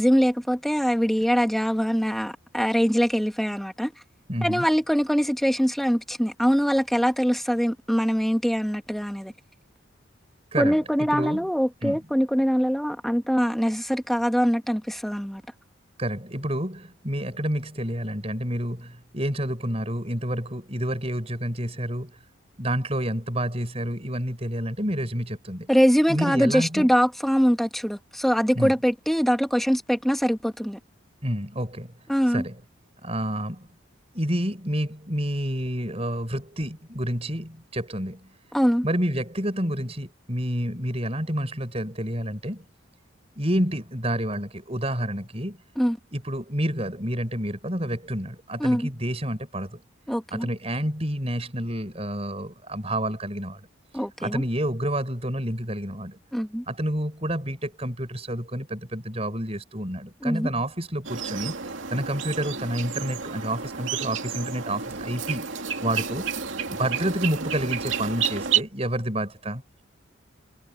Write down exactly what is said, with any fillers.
Resume లేకపోతే వీడియ్యడా job అన్న ఆహ్, రేంజ్‌లోకెళ్ళిపోయా అనమాట. కానీ హుహు. మళ్ళీ కొన్ని కొన్ని సిట్యుయేషన్స్‌లో అనిపిచ్చింది. అవును వాళ్ళకెలా తెలుస్తది మనం ఏంటి అన్నట్టుగా అనేది. కొన్ని కరెక్ట్. కొన్ని ఇప్పుడు దాన్లలో ఓకే. హ్మ్. కొన్ని కొన్ని దాన్లలో అంత నెసెసరీ కాదు అన్నట్టు అనిపిస్తదనమాట. కరెక్ట్. ఇప్పుడు మీ అకాడమిక్స్ తెలియాలంటే అంటే మీరు ఏం చదువుకున్నారు? ఇంతవరకు ఇదివరకు ఏ ఉద్యోగం చేశారు? దాంట్లో ఎంత బా చేశారు? ఇవన్నీ తెలియాలంటే మీ రెజ్యూమే చెప్తుంది. రెజ్యూమే మీరు కాదు జస్ట్ ఎలాంటి డాక్ ఫార్మ్ ఉంటది చూడు. సో, అది హ్మ్. కూడా పెట్టి దాంట్లో క్వెషన్స్ పెట్టినా సరిపోతుంది. హ్మ్. ఓకే. ఆ! సరే. ఆహ్, ఇది మీ మీ ఆహ్, వృత్తి గురించి చెప్తుంది. అవును. మరి మీ వ్యక్తిగతం గురించి మీ మీరు ఎలాంటి మనుషులో తె తెలియాలంటే ఏంటి దారి వాళ్ళకి? ఉదాహరణకి హ్మ్. ఇప్పుడు మీరు కాదు. మీరంటే మీరు కాదు. ఒక వ్యక్తి ఉన్నాడు. హ్మ్. అతనికి దేశం అంటే పడదు. ఓకే. అతను యాంటీ నేషనల్ ఆహ్, భావాలు కలిగినవాడు. ఓకే. అతను ఏ ఉగ్రవాదులతోనో లింక్ కలిగినవాడు. హుహు. అతను కూడా బీటెక్ కంప్యూటర్స్ చదువుకొని పెద్ద పెద్ద జాబులు చేస్తూ ఉన్నాడు. కానీ హుహు. తన ఆఫీస్‌లో కూర్చొని తన కంప్యూటరు, తన ఇంటర్నెట్ అంటే office computer, office internet, office IP వాడుతూ భద్రతకి ముప్పు కలిగించే పనులు చేస్తే ఎవరిది బాధ్యత?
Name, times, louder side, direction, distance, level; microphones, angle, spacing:
voice 1, 0.0-3.9 4.4-9.3 10.6-15.4 25.7-30.8 32.1-32.5 38.5-38.8 45.8-46.0 48.6-48.9 50.1-50.5 53.9-54.4 56.3-56.6 60.2-60.5, equal, ahead, 1.8 m, -23 dB
voice 2, 4.3-4.7 10.5-10.8 11.1-11.5 11.8-12.0 16.0-22.1 22.6-25.7 26.1-26.9 28.5-28.7 31.2-31.9 32.3-32.6 33.0-33.7 34.1-38.3 38.8-42.6 43.3-45.6 46.1-49.8 50.3-53.6 54.2-56.2 56.7-61.5 61.9-65.5 65.8-66.3 66.7-69.6, right 1 dB, 30° right, 6.2 m, -29 dB
sound 1, 61.0-68.6, right 7 dB, 75° right, 2.5 m, -30 dB
head